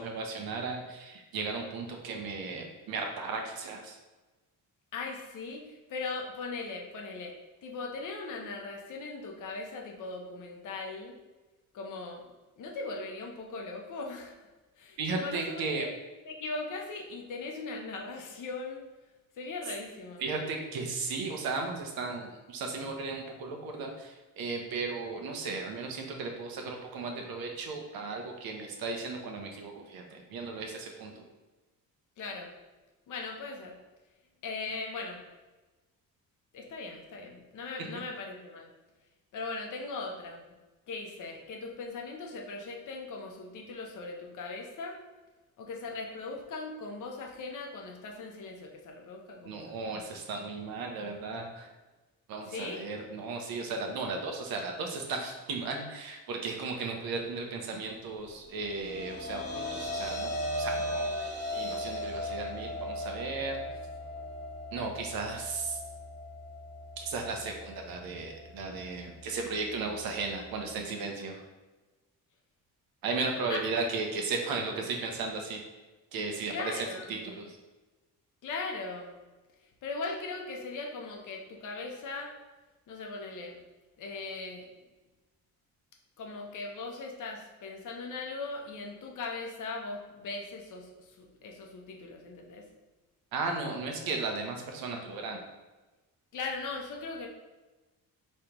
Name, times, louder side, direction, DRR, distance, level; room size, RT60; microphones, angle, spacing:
voice 1, 0.0-4.0 15.0-15.9 20.2-31.2 37.8-37.9 49.4-51.7 52.3-63.6 64.7-65.8 67.0-71.4 73.0-75.6 76.1-77.6 93.3-95.4, right 3 dB, 75° right, 3 dB, 0.9 m, -35 dB
voice 2, 4.9-7.3 7.6-11.2 11.7-12.2 12.6-14.5 14.8-15.9 16.2-18.8 19.4-20.2 32.2-32.5 33.1-33.7 34.4-35.2 36.5-38.7 39.3-40.5 40.9-45.0 45.6-50.0 52.5-52.8 73.5-73.6 76.5-77.2 78.4-79.2 79.8-82.3 82.9-83.6 84.0-84.7 86.2-92.7 96.3-97.3, left 3 dB, 55° left, 1 dB, 0.8 m, -39 dB
sound 1, 58.5-70.8, left 1 dB, 30° left, 1.4 m, -38 dB
5.0 x 3.2 x 3.0 m, 1.2 s
cardioid pair, 165°, 36 cm